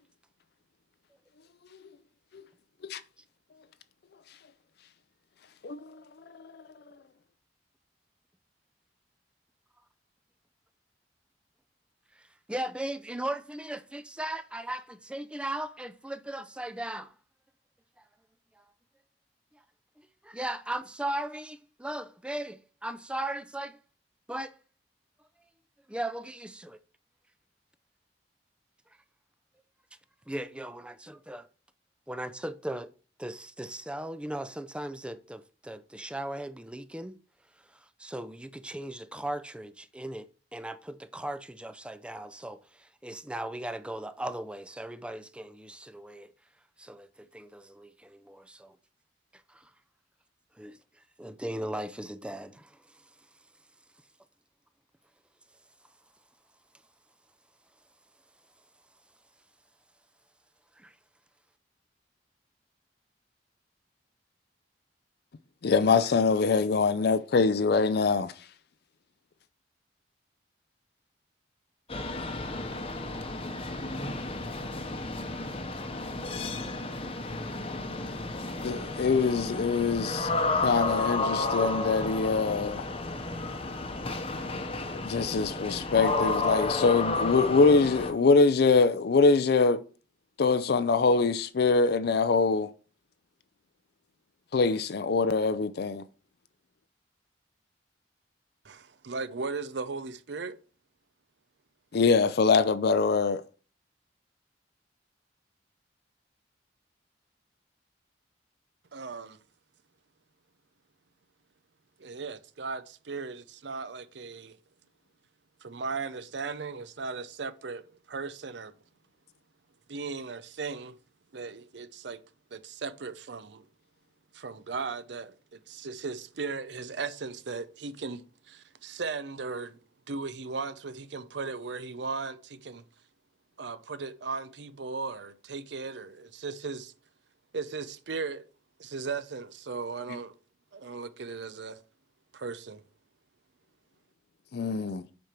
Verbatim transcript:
Yeah, babe, in order for me to fix that, I have to take it out and flip it upside down. Yeah, I'm sorry. Look, babe, I'm sorry. It's like, but, yeah, we'll get used to it. Yeah, yo, when I took the, when I took the, the, the cell, you know, sometimes the, the, the, the shower head be leaking. So you could change the cartridge in it. And I put the cartridge upside down. So it's now we got to go the other way. So everybody's getting used to the way it, so that the thing doesn't leak anymore. So a day in the life as a dad. Yeah, my son over here going nut crazy right now. It was it was kind of interesting that he uh just his perspective. Like, so what, what is what is your what is your thoughts on the Holy Spirit and that whole place and order everything? Like, what is the Holy Spirit? Yeah, for lack of a better word. Um, yeah, it's God's Spirit. It's not like a, from my understanding, it's not a separate person or being or thing that it's like that's separate from from God. That it's just His Spirit, His essence that He can send or do what He wants with. He can put it where He wants. He can uh, put it on people or take it, or it's just His. It's His Spirit. It's His essence. So I don't. I don't look at it as a person. Mm.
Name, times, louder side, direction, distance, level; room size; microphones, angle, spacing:
voice 1, 5.6-6.0 6.3-6.6 65.6-68.3 78.6-80.3 80.6-82.8 85.0-89.8 90.4-92.7 94.5-96.0 101.9-103.4 144.5-145.0, left 4 dB, 60° left, 0.4 m, -24 dB
voice 2, 12.1-17.2 20.2-23.8 24.3-24.6 25.9-26.8 30.3-31.5 32.1-32.9 33.2-37.2 37.6-46.3 46.8-48.8 49.3-49.7 50.6-53.1 60.8-61.0, right 1 dB, 5° right, 0.5 m, -38 dB
sound 1, 71.9-88.1, left 2 dB, 30° left, 0.9 m, -32 dB
voice 3, 98.6-100.5 108.9-109.4 112.0-114.6 115.6-118.7 119.9-121.0 121.3-122.2 122.5-123.7 124.3-129.8 130.1-132.8 133.6-136.9 137.5-138.4 138.8-140.3 140.7-141.8 142.3-142.8, right 4 dB, 70° right, 0.6 m, -37 dB
7.8 x 5.2 x 4.4 m
head